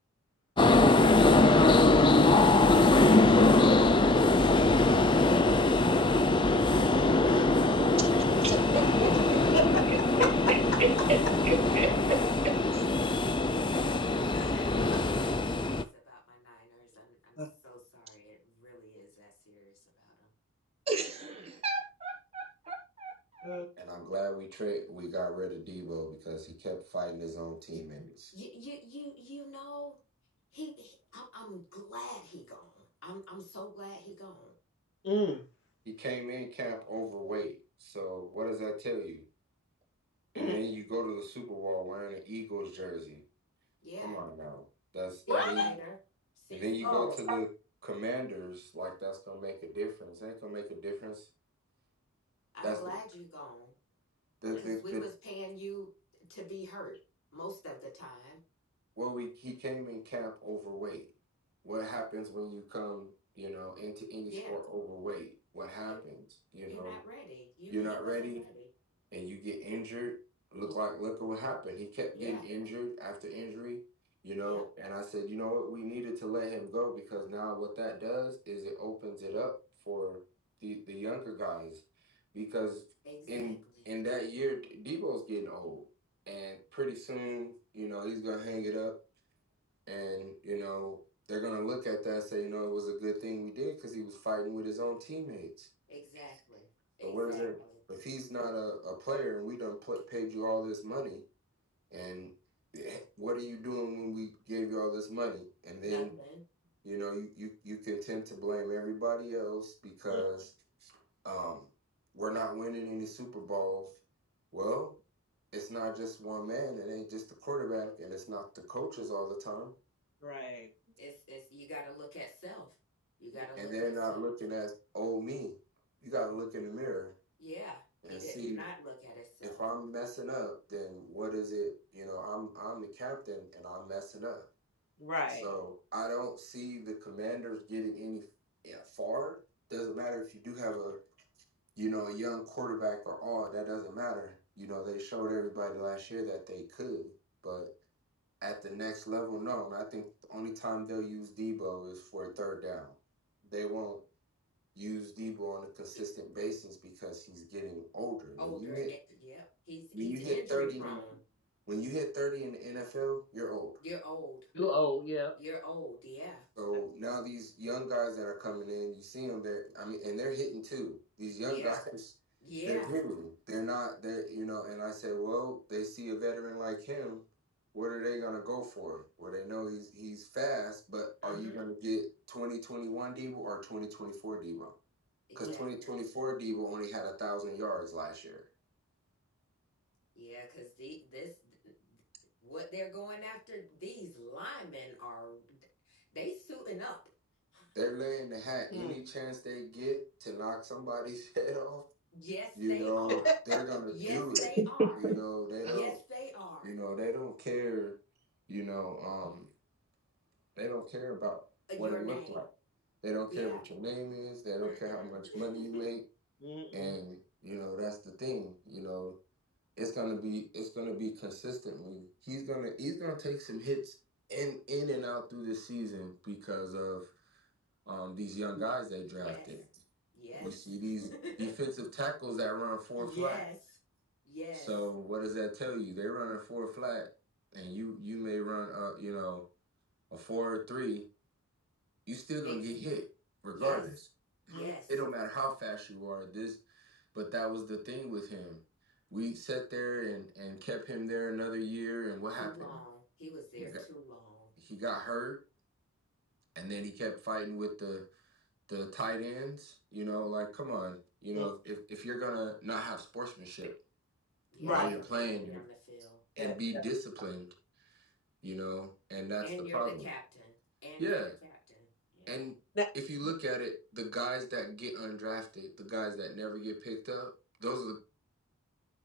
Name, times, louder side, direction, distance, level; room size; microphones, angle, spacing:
sound 1, 0.6-15.8, left 2 dB, 20° left, 0.5 m, -23 dB
voice 1, 7.3-7.9 9.5-9.6 10.2-10.3 14.3-14.7 17.4-17.5 23.4-23.7 35.0-35.4 40.3-40.6 45.3-45.7 46.8-47.1 70.6-70.7 110.1-110.2 120.2-120.7 135.0-135.5 164.5-165.3 185.4-185.5 198.7-198.9 203.2-203.3 216.4-216.9 244.5-244.7 261.3-261.5 264.6-264.9 266.4-266.5 272.8-272.9 273.2-273.3, left 1 dB, 55° left, 2.7 m, -32 dB
voice 2, 8.1-9.1 10.2-11.2 11.4-11.9 12.7-12.9 20.9-23.6 204.6-204.7 205.0-205.1, right 2 dB, 25° right, 1.4 m, -32 dB
voice 3, 9.1-9.8 14.6-20.3 27.7-27.8 28.3-30.0 30.5-34.5 43.8-44.2 45.3-46.0 46.4-47.1 52.5-53.7 54.6-55.9 56.3-57.0 57.3-58.4 64.3-64.6 65.9-66.0 66.7-68.7 72.1-72.4 74.4-74.6 83.0-83.8 95.9-96.7 97.0-97.8 105.8-106.4 121.0-122.7 123.2-124.3 126.3-126.4 127.4-129.6 158.4-161.2 163.8-164.5 165.4-166.5 171.4-171.8 172.4-172.9 181.2-181.6 185.3-186.0 190.2-192.0 192.4-195.6 195.9-197.0 197.5-197.7 202.1-203.3 203.9-205.0 205.6-206.7 211.7-212.4 213.2-213.6 214.6-215.8 229.2-229.5 230.1-231.5 233.0-233.6 234.2-234.7 242.4-242.6 243.5-243.8 244.5-244.9 252.4-254.5 264.5-266.2 269.4-270.5 270.8-271.2 271.7-271.9 272.1-272.5, equal, 70° left, 5.9 m, -45 dB
voice 4, 23.8-28.3 35.9-39.2 40.3-43.2 44.0-44.6 44.9-45.7 46.5-47.5 47.8-51.3 52.6-52.8 54.4-55.0 59.0-61.1 61.6-66.2 66.5-67.0 67.7-68.4 69.1-70.2 70.5-73.8 74.2-79.6 79.9-80.2 80.6-81.8 82.3-82.8 83.3-83.6 83.8-85.9 86.3-89.0 89.9-91.0 91.3-95.7 96.2-96.3 97.0-97.6 97.9-101.2 101.9-102.3 102.7-106.2 106.8-110.5 110.8-111.0 111.2-111.6 112.1-113.9 114.5-115.0 115.5-119.7 123.6-125.5 126.0-127.1 128.0-128.6 129.4-134.4 135.3-138.3 138.6-139.4 139.7-141.0 141.8-147.1 147.4-147.7 148.4-152.9 153.5-154.0 154.8-158.9 159.9-161.0 161.7-163.7 166.6-172.1 172.7-177.2 177.7-184.7 185.4-188.4 197.7-201.8 202.6-204.5 205.0-205.9 206.6-207.9 208.5-209.5 210.6-211.4 211.8-212.4 213.0-216.0 216.7-219.1 219.8-223.9 224.3-227.1 227.9-229.6 230.4-231.1 231.4-233.4 234.7-237.1 237.5-239.4 240.1-241.0 242.1-243.1 243.4-243.9 244.5-244.6 244.9-248.6 249.1-252.8 253.6-253.8 254.6-255.4 256.6-258.0 258.7-263.7 264.7-265.6 266.4-267.5 268.4-270.0 271.0-271.3 272.3-272.5 272.9-277.3 277.6-278.0, right 1 dB, 45° right, 2.4 m, -38 dB
12.0 x 6.3 x 3.4 m
head